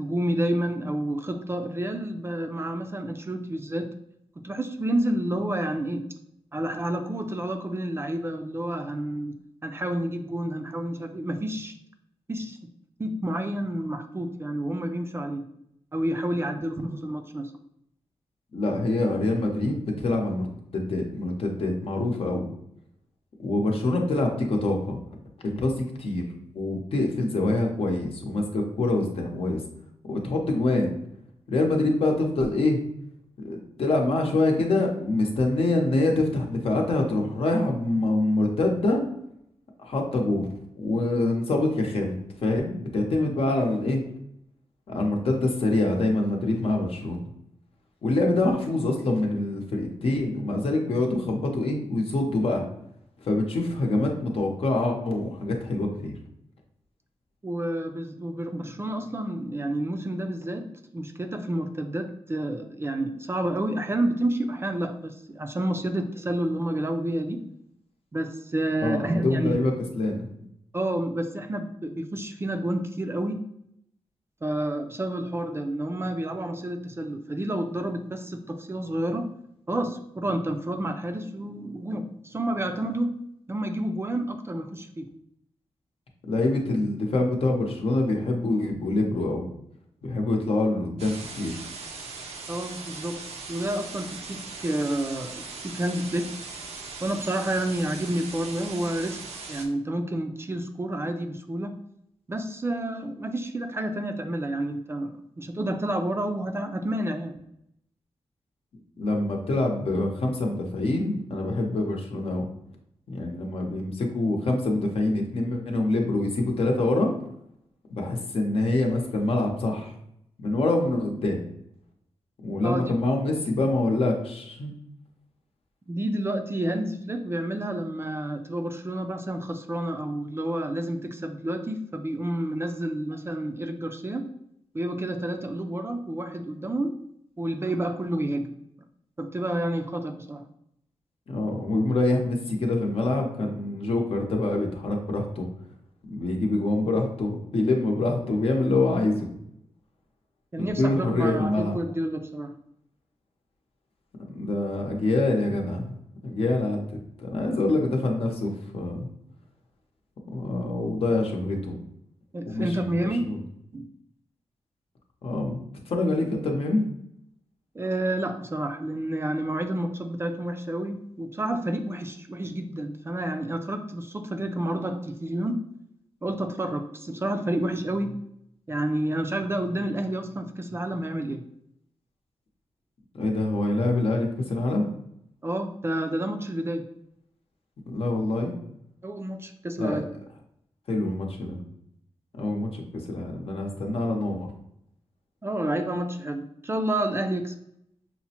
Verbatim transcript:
هجومي دايما او خطه الريال ب- مع مثلا انشيلوتي بالذات كنت بحسه بينزل اللي هو يعني ايه على على قوه العلاقه بين اللعيبه اللي هو هن هنحاول نجيب جون هنحاول مش عارف ايه مفيش مفيش تكتيك معين محطوط يعني وهم بيمشوا عليه او يحاول يعدلوا في نص الماتش مثلا. لا، هي ريال مدريد بتلعب على المرتدات المرتدات معروفة أوي، وبرشلونة بتلعب تيكا تاكا، بتباصي كتير وبتقفل زوايا كويس وماسكة الكورة وسطها كويس وبتحط جوان. ريال مدريد بقى تفضل ايه، تلعب معاها شوية كده مستنية إن هي تفتح دفاعاتها تروح رايحة م- مرتدة حاطة جول وانصابت يا خالد، فاهم؟ بتعتمد بقى على الايه، على المرتدة السريعة دايما مدريد مع برشلونة. واللعب ده محفوظ اصلا من الفرقتين، ومع ذلك بيقعدوا يخبطوا ايه ويصدوا بقى، فبتشوف هجمات متوقعة وحاجات حلوة كتير. وبز- وبرشلونه اصلا يعني الموسم ده بالذات مشكلتها في المرتدات آه، يعني صعبه قوي احيانا بتمشي واحيانا لا بس عشان مصيدة التسلل اللي هم بيلعبوا بيها دي بس آه، اه، أحيانا عندهم يعني لعيبة كسلانة. اه بس احنا ب- بيخش فينا جوان كتير قوي فبسبب الحوار ده ان هم بيلعبوا على مصيدة التسلل فدي لو اتضربت بس بتفصيلة صغيرة خلاص الكرة انت انفراد مع الحارس وجون بس هم بيعتمدوا ان هم يجيبوا جوان اكتر ما يخش فيه. لعيبة الدفاع بتوع برشلونة بيحبوا يبقوا ليبرو أوي، بيحبوا يطلعوا لقدام كتير. اه بالظبط وده اصلا تكتيك آه، تكتيك هانز فليك وانا بصراحة يعني عاجبني الحوار ده هو ريسك يعني انت ممكن تشيل سكور عادي بسهولة بس آه، مفيش في ايدك حاجة تانية تعملها يعني انت مش هتقدر تلعب ورا وهتمانع يعني. لما بتلعب خمسة مدافعين أنا بحب برشلونة أوي، يعني لما بيمسكوا خمسة مدافعين اتنين منهم ليبرو ويسيبوا تلاتة ورا، بحس إن هي ماسكة الملعب صح من ورا ومن قدام. اه ولما دي كان معاهم ميسي بقى ما اقولكش. دي دلوقتي هانز فليك بيعملها لما تبقى برشلونة بقى مثلا خسرانة أو اللي هو لازم تكسب دلوقتي فبيقوم منزل مثلا إيريك جارسيا ويبقى كده ثلاثة قلوب ورا وواحد قدامهم والباقي بقى كله بيهاجم فبتبقى يعني خطر بصراحة. اه، ومريح ميسي كده في الملعب، كان جوكر ده بقى بيتحرك براحته، بيجيب اجوان براحته، بيلم براحته، بيعمل اللي هو عايزه، كان نفسي اديله أحضره الحرية في مع بيب الملعب. جوارديولا بصراحة. ده أجيال يا جدع، أجيال عدت. أنا عايز أقول لك دفن نفسه في وضيع شهرته في ومشي إنتر من ميامي. برشلونة. اه، بتتفرج عليه في انتر ميامي؟ آه لا بصراحة لأن يعني مواعيد الماتشات بتاعتهم وحشة قوي وبصراحة الفريق وحش وحش جدا فأنا يعني أنا اتفرجت بالصدفة كده كان معروض على التلفزيون فقلت أتفرج بس بصراحة الفريق وحش قوي يعني انا مش عارف ده قدام الاهلي اصلا في كاس العالم هيعمل ايه. ايه ده، هو هيلاعب الأهلي في كأس العالم؟ اه ده ده ده ماتش البدايه لا والله. اول ماتش في كاس العالم. لا، حلو الماتش ده، أول ماتش في كأس العالم ده أنا هستناه على نار. اه هيبقى ماتش حلو ان شاء الله الاهلي يكسب.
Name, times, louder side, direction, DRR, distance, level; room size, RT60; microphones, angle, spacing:
voice 1, 0.0-3.9 4.4-6.1 6.5-9.3 9.6-11.8 12.3-12.6 13.0-15.4 15.9-17.5 57.4-67.4 68.1-69.6 70.7-73.5 74.4-79.3 79.7-83.1 83.5-85.1 92.5-93.2 93.5-96.3 97.0-99.2 99.5-101.7 102.3-107.4 122.6-122.9 125.9-134.3 134.7-137.0 137.4-138.5 139.2-140.5 150.5-152.5 162.3-163.3 163.7-163.9 167.7-175.6 176.2-178.2 178.7-181.4 185.4-186.9 189.0-190.0 195.4-197.5, right 1 dB, 25° right, 6 dB, 0.4 m, -29 dB
voice 2, 18.5-20.5 20.7-22.5 23.4-25.0 25.4-26.2 26.5-29.6 30.1-31.0 31.5-32.8 33.4-39.0 39.8-40.5 40.7-42.1 42.4-44.0 44.9-47.2 48.0-52.6 53.2-56.1 68.8-70.3 86.3-89.5 90.0-91.6 109.0-112.5 113.1-117.1 117.9-119.9 120.4-121.4 122.4-124.7 141.3-145.5 146.0-149.3 150.6-151.8 154.3-155.9 156.2-156.8 157.2-159.1 160.3-161.7 162.5-163.4 165.2-165.6 165.9-166.9 183.1-185.0 187.9-188.5 189.8-190.0 190.9-191.6 192.3-194.5, left 2 dB, 65° left, 1 dB, 0.8 m, -25 dB
sound 1, 91.0-99.7, right 4 dB, 85° right, 0.6 m, -39 dB
5.7 x 2.0 x 2.8 m, 0.75 s
cardioid pair, 90°, 11 cm